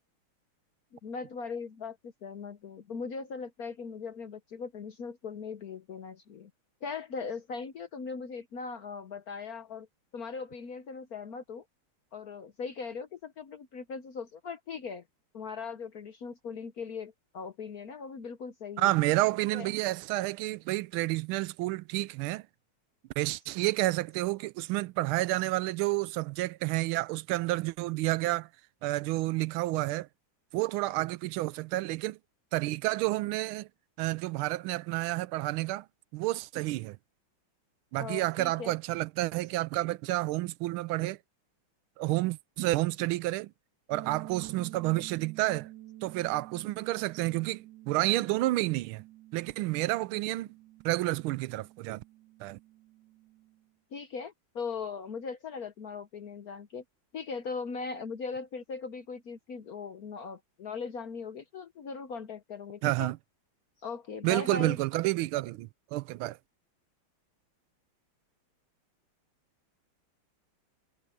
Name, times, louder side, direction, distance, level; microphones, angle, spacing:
voice 1, 0.9-6.5 6.8-9.9 10.1-11.6 12.1-15.0 15.3-18.9 19.5-19.7 38.0-38.7 53.9-56.8 57.1-63.1 63.8-64.8, left 5 dB, 55° left, 1.2 m, -39 dB
voice 2, 18.8-22.4 23.2-28.5 28.8-30.1 30.5-32.2 32.5-33.7 34.0-35.9 36.1-37.0 37.9-41.2 42.0-43.5 43.9-45.7 46.0-49.0 49.3-50.5 50.8-52.0 52.4-52.6 62.8-63.2 64.2-66.4, right 18 dB, 90° right, 1.4 m, -30 dB
sound 1, 43.9-53.6, right 14 dB, 50° right, 2.9 m, -50 dB
omnidirectional pair, 2.2 m